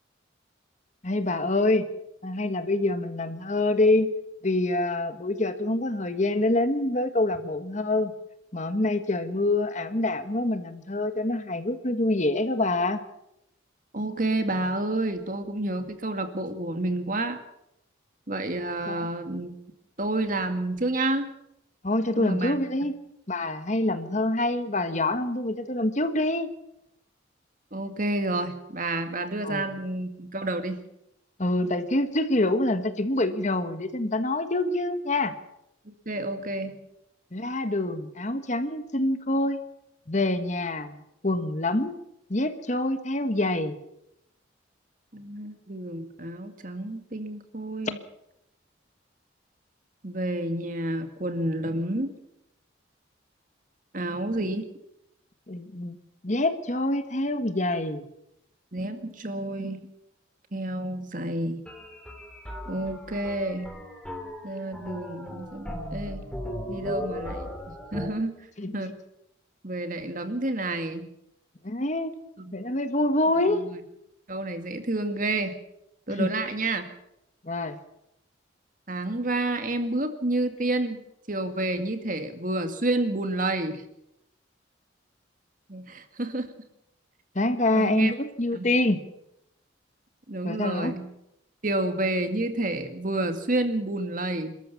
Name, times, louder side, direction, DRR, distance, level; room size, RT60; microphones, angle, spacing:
voice 1, 1.0-1.9 2.2-4.1 4.4-8.1 8.5-13.0 18.9-19.1 21.8-23.0 23.3-26.5 29.4-29.6 31.4-35.4 37.3-39.6 40.1-41.0 41.2-41.9 42.3-43.8 55.5-56.0 56.2-58.0 68.6-68.7 71.6-72.1 72.5-73.7 76.2-76.4 77.4-77.8 87.3-89.0 90.4-90.9, left 2 dB, 40° left, 9 dB, 1.4 m, -26 dB
voice 2, 13.9-17.4 18.3-19.6 20.0-21.3 22.2-22.6 27.7-30.8 35.9-36.8 45.1-48.0 50.0-52.2 53.9-54.7 58.7-59.8 60.5-61.6 62.7-63.7 64.4-66.3 66.7-67.5 67.9-68.4 68.7-69.0 69.6-71.1 72.4-72.6 73.5-73.8 74.3-75.6 76.1-76.8 78.9-81.0 81.3-83.8 85.7-86.5 87.7-88.1 88.5-88.7 90.3-91.1 91.6-94.5, right 2 dB, 45° right, 7 dB, 2.2 m, -29 dB
sound 1, 61.7-68.1, equal, 5° left, 3.6 m, -37 dB
28.5 x 13.5 x 7.1 m, 0.83 s
head